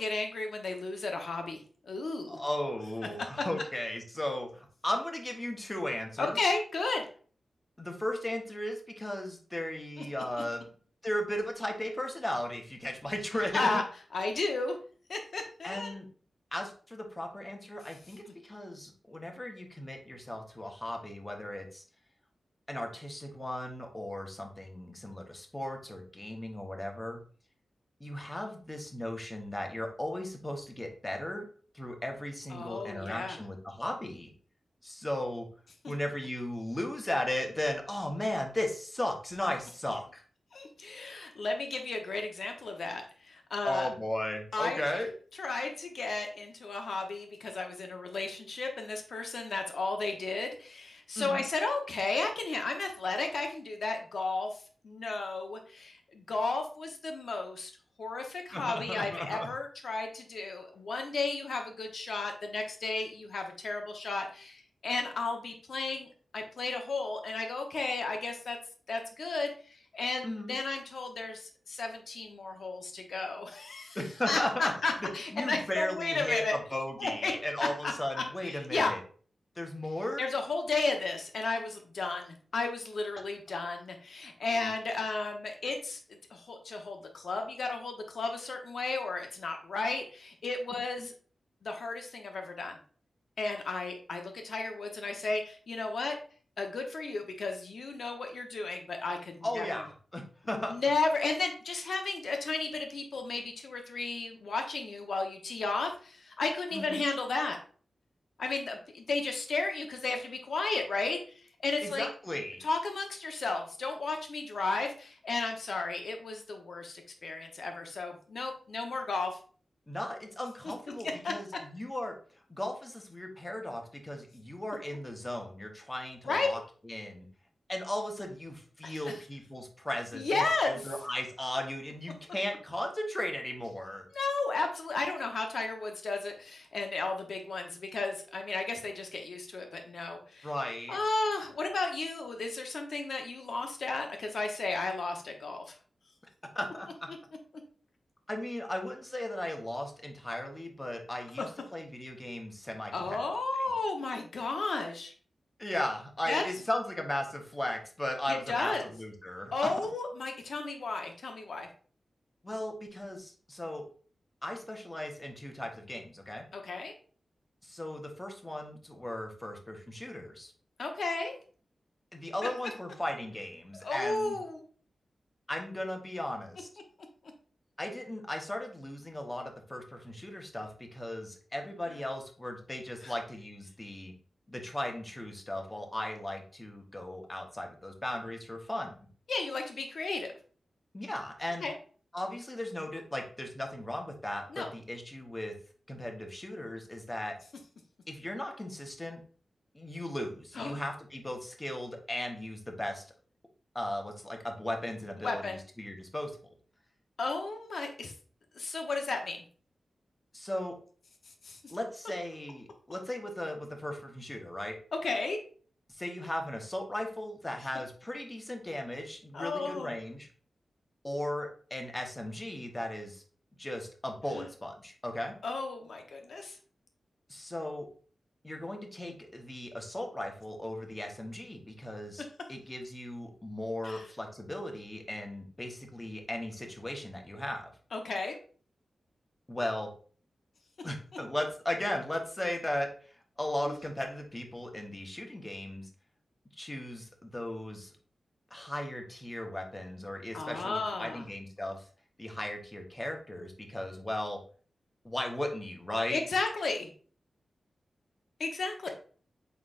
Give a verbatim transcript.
Get angry when they lose at a hobby. Ooh. Oh, okay. So I'm gonna give you two answers. Okay, good. The first answer is because they uh they're a bit of a type A personality, if you catch my drift. Uh, I do. And as for the proper answer, I think it's because whenever you commit yourself to a hobby, whether it's an artistic one or something similar to sports or gaming or whatever, you have this notion that you're always supposed to get better through every single Oh, yeah. interaction with the hobby. So whenever you lose at it, then, oh man, this sucks and I suck. Let me give you a great example of that. Uh, Oh boy. I Okay. tried to get into a hobby because I was in a relationship and this person, that's all they did. So I Mhm. said, okay, I can, ha- I'm athletic. I can do that. Golf. No, golf was the most horrific hobby I've ever tried to do. One day you have a good shot. The next day you have a terrible shot. And I'll be playing, I played a hole and I go, okay, I guess that's, that's good. And Mhm. then I'm told there's seventeen more and to go. And You I go, barely wait a hit a minute. bogey, and all of a sudden, wait a Yeah, minute, there's more? there's a whole day of this, and I was done. I was literally done. And um, it's to hold, to hold the club, you got to hold the club a certain way, or it's not right. It was the hardest thing I've ever done. And I, I look at Tiger Woods and I say, you know what? Uh, good for you because you know what you're doing, but I could Oh never. yeah. Never. And then just having a tiny bit of people, maybe two or three, watching you while you tee off, I couldn't even Mhm. handle that. I mean, the- they just stare at you because they have to be quiet, right? And it's like, Exactly. talk amongst yourselves. Don't watch me drive. And I'm sorry, it was the worst experience ever. So, nope, no more golf. Not it's uncomfortable because you are golf is this weird paradox because you are in the zone. You're trying to Right? lock in, and all of a sudden you feel people's presence. You feel their Yes. eyes on you, and you can't concentrate anymore. No, absolutely. I don't know how Tiger Woods does it and all the big ones because, I mean, I guess they just get used to it, but no. Right. Ah, what about you? Is there something that you lost at? Because I say I lost at golf. I mean, I wouldn't say that I lost entirely, but I used to play video games semi-competitively. Oh my gosh. Yeah, I it That's sounds like a massive flex, but I it was a massive does. loser. Oh my, tell me why. Tell me why. Well, because so I specialize in two types of games, okay? Okay. So the first ones were first-person shooters. Okay. The other ones were fighting games, and Oh. I'm gonna be honest. I didn't I started losing a lot of the first-person shooter stuff because everybody else were they just like to use the the tried and true stuff while I like to go outside of those boundaries for fun. Yeah, you like to be creative. Yeah, and Okay. obviously there's no di- like there's nothing wrong with that, but No. the issue with competitive shooters is that if you're not consistent, you lose. You have to be both skilled and use the best uh what's like of weapons and abilities Weapon. to your disposal. Oh my. s- So what does that mean? So let's say let's say with a with a first person shooter, right? Okay. Say you have an assault rifle that has pretty decent damage, really good Oh. range, or an S M G that is just a bullet sponge, okay? Oh my goodness. So you're going to take the assault rifle over the S M G because it gives you more flexibility in basically any situation that you have. Okay. Well, let's again, let's say that a lot of competitive people in these shooting games choose those higher tier weapons, or especially with the fighting Ah. game stuff, the higher tier characters, because, well, why wouldn't you, right? Exactly. Exactly.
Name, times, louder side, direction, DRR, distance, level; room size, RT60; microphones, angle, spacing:
voice 1, 0.0-2.4 6.2-7.1 13.5-13.8 14.1-14.8 15.1-16.0 32.5-33.4 40.5-43.9 44.5-45.0 45.4-54.6 54.8-57.7 58.0-68.6 68.9-74.0 74.3-76.5 77.0-77.3 77.6-78.9 80.2-86.0 86.3-91.1 91.6-92.8 93.4-96.2 96.6-99.8 100.5-107.6 108.4-111.2 111.6-112.1 112.6-119.3 120.6-120.7 121.2-121.3 126.2-126.5 128.8-129.1 130.1-130.9 134.1-140.5 140.9-145.7 151.4-151.5 152.9-155.1 156.3-156.4 158.3-158.8 159.5-161.7 166.5-166.9 170.8-171.3 173.8-174.6 181.9-182.0 183.0-183.1 189.3-190.3 191.6-191.7 194.5-194.7 200.6-200.8 205.2-205.6 207.2-208.1 208.5-209.4 211.4-211.7 215.0-215.4 219.3-220.0 224.3-224.5 225.4-226.6 233.8-234.1 237.9-238.4 243.7-243.8 250.3-251.2 256.1-256.9 258.4-258.9, left 3 dB, 75° left, 4 dB, 0.8 m, -34 dB
voice 2, 2.3-6.4 7.8-10.6 11.0-13.8 15.6-16.1 16.5-21.8 22.7-27.2 28.0-31.5 31.7-34.3 34.8-35.5 35.9-40.2 43.6-45.1 51.2-51.5 58.5-59.5 70.2-70.6 73.9-74.7 75.0-79.0 79.6-80.2 99.4-100.7 106.7-107.0 111.8-112.6 119.9-122.2 122.5-127.3 127.7-134.1 140.4-141.0 146.5-147.1 148.3-153.3 155.6-159.7 162.4-163.8 164.4-166.5 167.6-170.5 172.1-174.4 175.5-176.7 177.8-184.1 184.5-189.0 190.9-191.7 192.1-195.5 195.9-197.4 198.1-199.2 199.7-203.0 203.7-206.3 210.3-210.7 211.7-214.8 215.9-220.3 221.0-223.2 223.6-225.3 227.3-227.9 228.4-237.7 239.5-239.9 240.8-245.9 246.6-247.9 248.5-251.8 252.2-254.4 255.0-256.2, left 1 dB, 20° left, 3 dB, 0.9 m, -36 dB
4.0 x 3.9 x 2.5 m, 0.43 s
cardioid pair, 70°, 0 cm